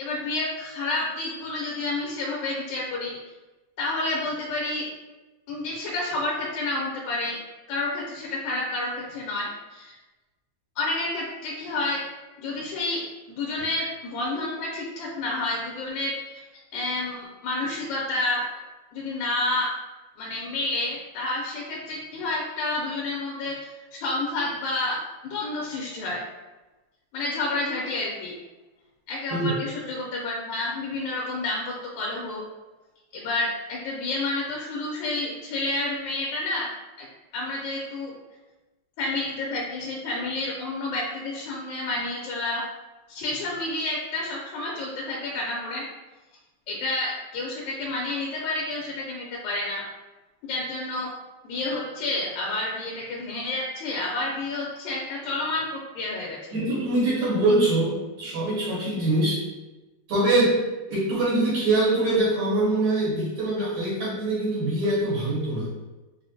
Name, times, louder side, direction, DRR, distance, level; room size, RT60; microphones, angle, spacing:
voice 1, 0.0-3.2 3.8-4.9 5.5-7.4 7.7-9.9 10.8-12.0 12.4-13.0 13.3-16.1 16.7-18.4 18.9-19.7 20.2-25.0 25.2-26.2 27.1-28.3 29.1-32.4 33.1-36.7 37.0-37.1 37.3-38.1 39.0-42.6 43.1-45.9 46.7-49.8 50.4-51.1 51.4-56.4, left 2 dB, 85° left, -3 dB, 1.9 m, -29 dB
voice 2, 56.5-59.4 60.1-60.6 60.9-65.7, right 2 dB, 75° right, -8 dB, 2.2 m, -23 dB
5.0 x 2.1 x 2.6 m, 1.1 s
omnidirectional pair, 3.3 m